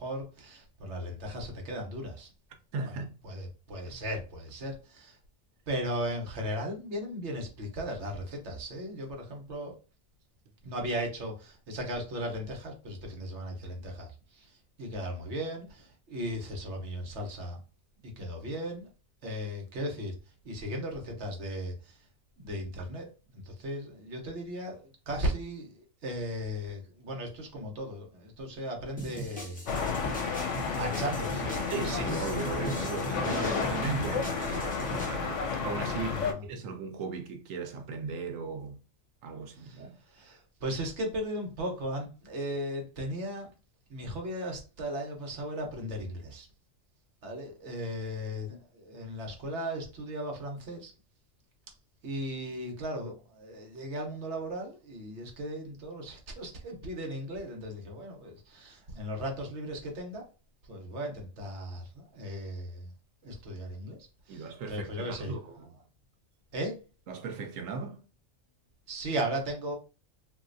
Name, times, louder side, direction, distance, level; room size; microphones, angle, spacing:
voice 1, 0.0-2.3 2.8-2.9 3.2-5.2 5.7-9.7 10.6-17.6 18.2-18.9 19.2-20.1 20.4-22.0 22.4-29.6 30.6-31.9 35.9-36.4 39.5-43.5 43.9-46.5 47.2-50.9 52.0-60.2 60.7-62.9 63.2-64.0 64.3-65.4 66.5-66.8 68.9-69.8, equal, 65° right, 1.1 m, -37 dB
voice 2, 2.7-3.1 3.9-4.0 31.7-38.8 39.2-40.0 64.3-65.7 67.1-68.0, right 4 dB, 85° right, 1.0 m, -37 dB
sound 1, 29.0-35.2, equal, 10° left, 0.5 m, -40 dB
sound 2, 29.7-36.3, left 5 dB, 75° left, 1.0 m, -32 dB
3.1 x 2.7 x 2.5 m
omnidirectional pair, 1.3 m